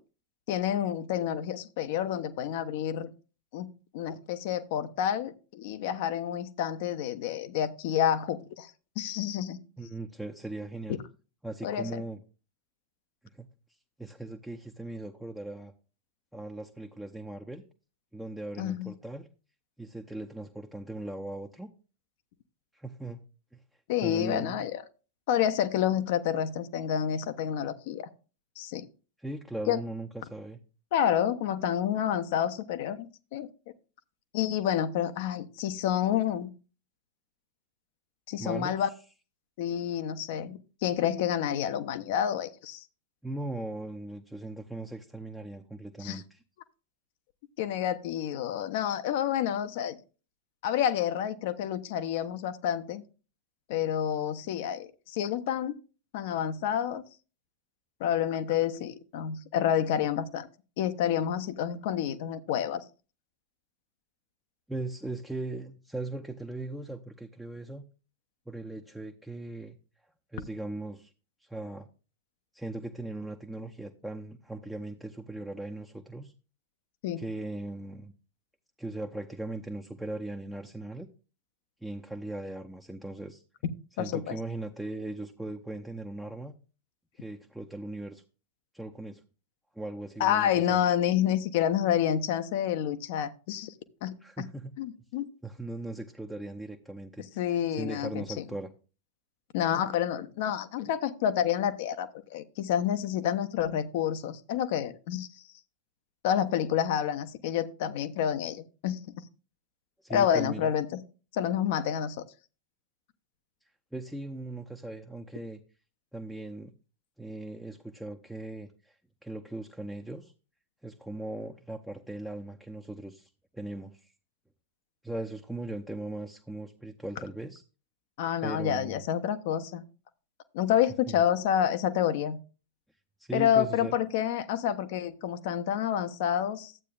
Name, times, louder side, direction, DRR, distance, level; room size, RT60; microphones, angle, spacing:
voice 1, 0.5-3.1 3.5-3.7 3.9-8.7 9.0-9.6 11.6-12.0 18.6-18.9 23.9-24.8 25.3-28.1 28.6-28.9 29.7-29.8 30.9-33.5 34.3-36.5 38.3-38.9 39.6-42.8 46.0-46.2 47.6-50.0 50.6-53.0 53.7-55.8 56.1-57.0 58.0-60.5 60.8-62.8 77.0-77.2 84.0-84.4 90.2-93.7 94.0-94.5 94.8-95.3 97.4-98.4 99.5-105.3 106.2-109.0 110.1-111.0 111.3-112.2 128.2-129.8 130.5-132.4 133.3-136.7, left 10 dB, 50° left, 11 dB, 0.6 m, -29 dB
voice 2, 9.8-11.0 11.4-12.2 13.3-13.5 14.0-15.7 16.3-17.6 18.1-19.3 19.8-21.7 22.7-23.2 23.5-23.6 24.0-24.7 29.2-30.6 38.4-38.9 43.2-46.4 64.7-67.8 68.5-69.8 70.3-71.1 71.4-71.9 72.5-76.3 77.2-78.1 78.8-81.1 81.8-83.4 84.0-86.6 87.1-88.2 88.7-89.2 89.7-90.8 94.2-94.7 95.4-97.4 97.7-98.7 110.0-110.7 113.9-115.6 116.1-116.7 117.2-118.9 119.2-120.3 120.8-124.1 125.0-127.6 128.4-129.0 131.1-131.2 133.2-134.0, right 2 dB, ahead, 3 dB, 0.6 m, -39 dB
12.0 x 8.2 x 2.4 m, 0.35 s
figure-of-eight pair, 90°, 0 cm